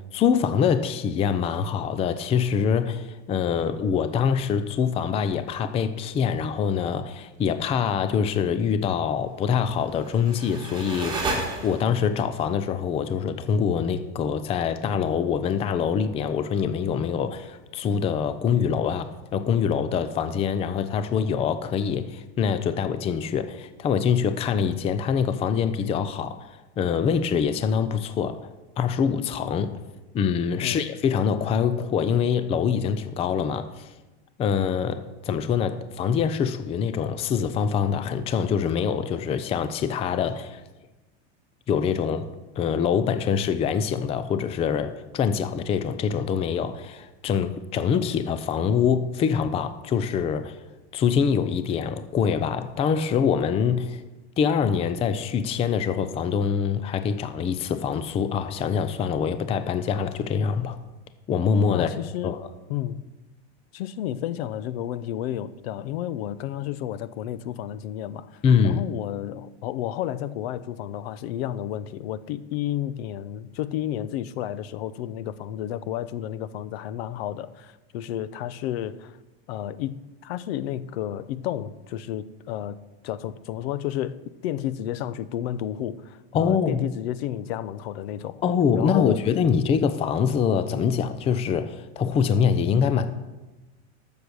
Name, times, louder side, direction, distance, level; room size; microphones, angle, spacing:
voice 1, 0.1-28.5 28.8-29.8 30.1-33.9 34.4-40.6 41.7-42.3 42.6-50.6 50.9-54.0 54.4-60.8 61.3-61.9 62.2-62.5 68.4-68.8 86.3-86.8 88.4-93.1, left 7 dB, 20° left, 0.5 m, -24 dB
sound 1, 9.7-12.1, right 2 dB, 15° right, 2.5 m, -32 dB
voice 2, 61.7-62.3 62.7-63.1 63.7-79.2 79.5-82.8 83.0-88.4 88.8-89.2, left 11 dB, 65° left, 0.8 m, -31 dB
13.0 x 7.1 x 6.3 m
supercardioid pair, 150°, 33 cm